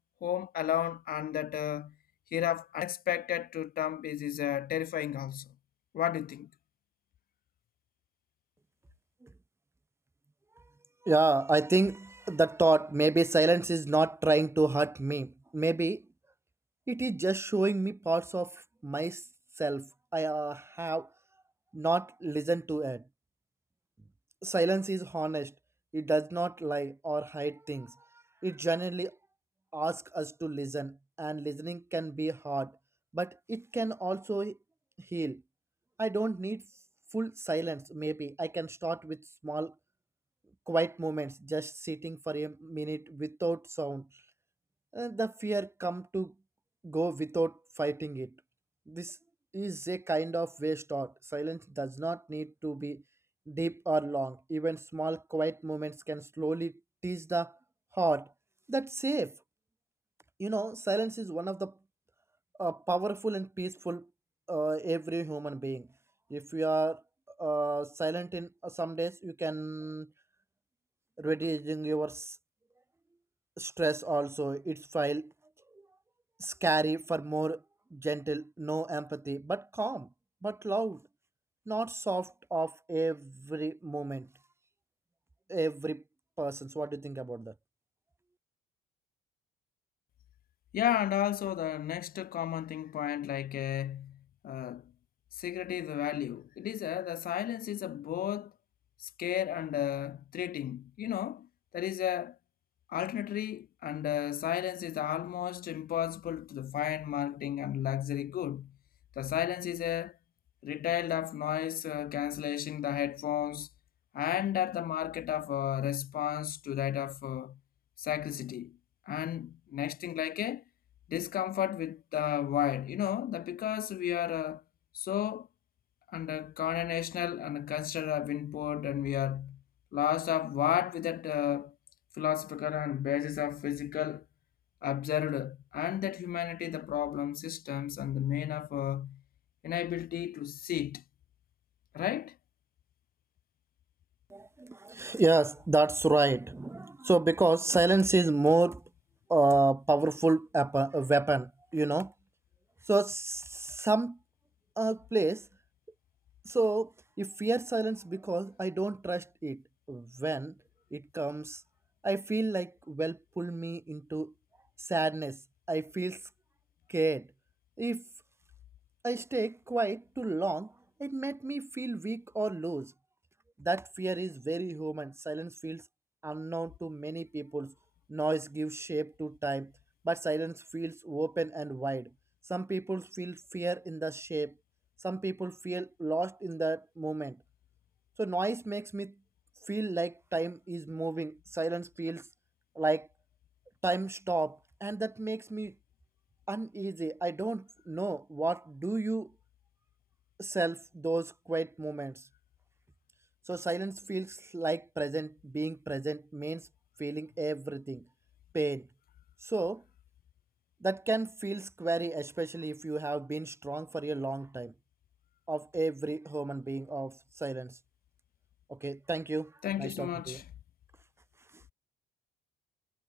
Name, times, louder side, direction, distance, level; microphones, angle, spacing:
voice 1, 0.2-1.9 2.3-5.5 5.9-6.5 90.7-94.2 94.4-94.8 95.4-98.5 99.0-101.5 101.7-102.3 102.9-108.7 109.2-110.1 110.6-113.7 114.1-117.6 118.0-118.8 119.1-120.6 121.1-124.6 124.9-125.5 126.1-129.6 129.9-131.7 132.2-134.2 134.8-139.2 139.6-141.0 141.9-142.3 219.6-220.4, left 11 dB, 60° left, 6.3 m, -33 dB
voice 2, 11.0-16.0 16.9-19.2 19.6-21.1 21.7-23.0 24.4-25.5 25.9-27.9 28.4-29.1 29.7-32.7 33.1-34.6 35.0-35.4 36.0-36.6 37.1-39.7 40.7-44.1 44.9-46.3 46.8-48.3 48.9-49.2 49.5-53.0 53.5-56.7 57.0-57.5 57.9-58.3 58.7-59.3 60.4-61.7 62.6-64.1 64.5-65.9 66.3-67.0 67.4-70.1 71.2-72.4 73.6-75.3 76.4-77.6 77.9-80.1 80.4-81.0 81.7-84.3 85.5-86.0 86.4-87.5 144.3-148.8 149.3-152.1 152.8-154.2 154.8-155.5 156.4-156.9 157.2-159.6 159.9-160.5 160.9-161.6 162.0-164.3 164.8-165.4 165.7-166.2 166.9-167.3 167.8-168.0 169.0-170.7 171.0-172.9 173.6-175.8 176.2-177.7 178.1-179.7 180.0-182.1 182.5-184.5 185.0-187.4 188.2-189.1 189.7-192.2 192.7-193.1 193.8-195.7 196.5-199.3 200.4-202.2 203.5-206.7 207.0-208.0 208.5-208.9 209.4-209.8 210.8-214.7 215.5-217.8 218.7-219.5 219.8-220.4, right 2 dB, 15° right, 5.0 m, -31 dB
cardioid pair, 110°, 17 cm